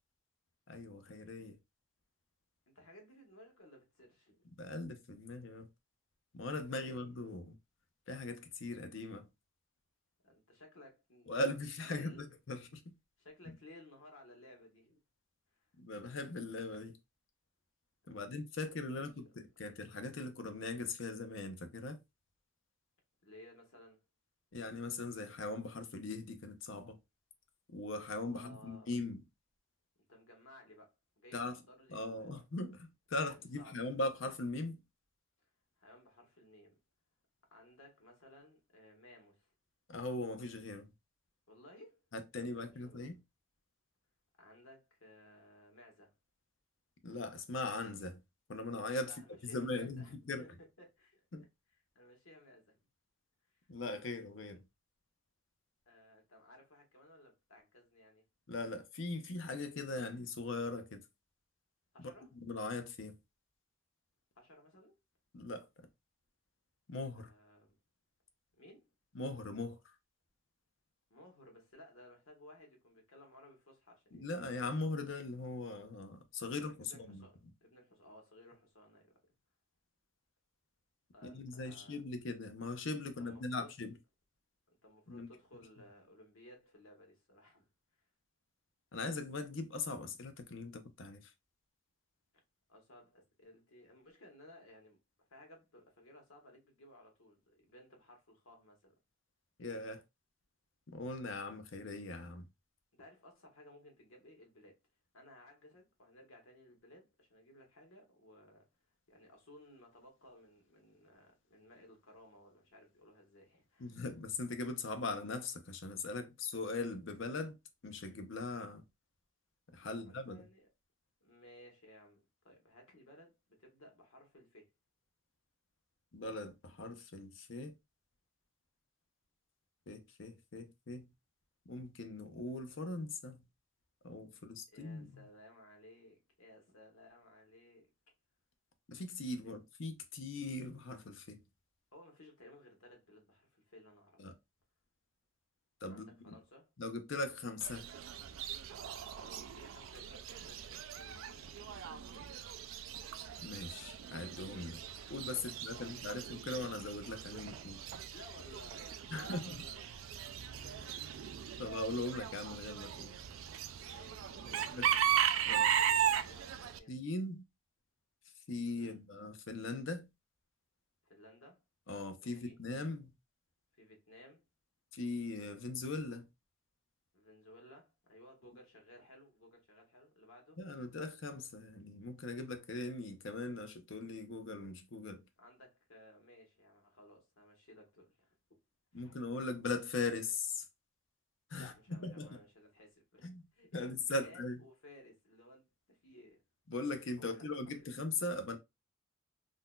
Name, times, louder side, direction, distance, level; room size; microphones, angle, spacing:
voice 1, 0.7-1.6 4.6-5.7 6.3-7.5 8.1-9.3 11.3-12.8 13.5-13.6 15.8-17.0 18.1-19.3 19.6-22.0 24.5-27.0 27.7-29.2 31.3-31.6 31.9-34.8 39.9-40.9 42.1-43.2 47.0-48.2 48.5-49.1 49.5-50.5 51.3-51.4 53.7-54.6 58.5-61.1 62.0-62.1 62.5-63.2 65.3-65.9 66.9-67.3 69.1-69.9 74.1-77.2 81.2-84.0 85.1-85.3 88.9-91.3 99.6-100.0 100.9-102.5 113.8-117.6 117.8-118.8 119.7-120.4 126.1-127.8 129.9-131.1 131.7-133.4 134.0-135.2 138.9-141.4 144.2-144.3 145.8-146.3 146.8-147.9 153.4-154.8 155.1-157.8 159.1-159.6 161.6-163.2 164.7-164.9 165.5-165.7 166.9-167.4 168.5-170.1 171.9-173.1 174.9-176.3 180.6-185.2 188.9-190.6 191.5-192.4 193.2-193.4 193.7-194.6 196.7-198.6, left 2 dB, 65° left, 0.6 m, -40 dB
voice 2, 2.7-4.5 6.8-7.2 10.2-11.4 11.8-12.2 13.2-15.0 15.5-15.7 18.0-19.1 23.2-24.0 28.3-28.9 30.1-32.4 33.2-33.9 35.8-36.8 37.5-39.5 41.5-42.0 42.5-43.1 44.4-46.1 49.0-50.5 50.8-51.3 51.9-52.8 55.9-58.2 61.9-62.3 64.3-64.9 67.2-67.7 68.5-68.9 71.1-74.5 76.8-79.2 81.1-82.0 83.2-83.7 84.7-87.6 92.7-95.0 95.3-99.0 103.0-104.8 105.1-108.7 109.1-114.0 119.9-120.7 121.2-124.7 134.7-137.9 139.4-139.5 141.9-144.3 145.9-146.7 149.1-152.4 155.4-156.1 158.1-160.1 160.4-160.9 161.5-161.6 163.7-167.0 168.8-169.0 171.0-171.6 172.2-172.6 173.8-174.4 177.1-180.6 185.4-188.3 188.9-189.1 191.5-196.4 197.2-198.0, left 1 dB, 85° left, 1.3 m, -58 dB
Chicken rooster / Bird, 147.6-166.8, right 9 dB, 75° right, 0.3 m, -37 dB
3.7 x 2.6 x 2.3 m
head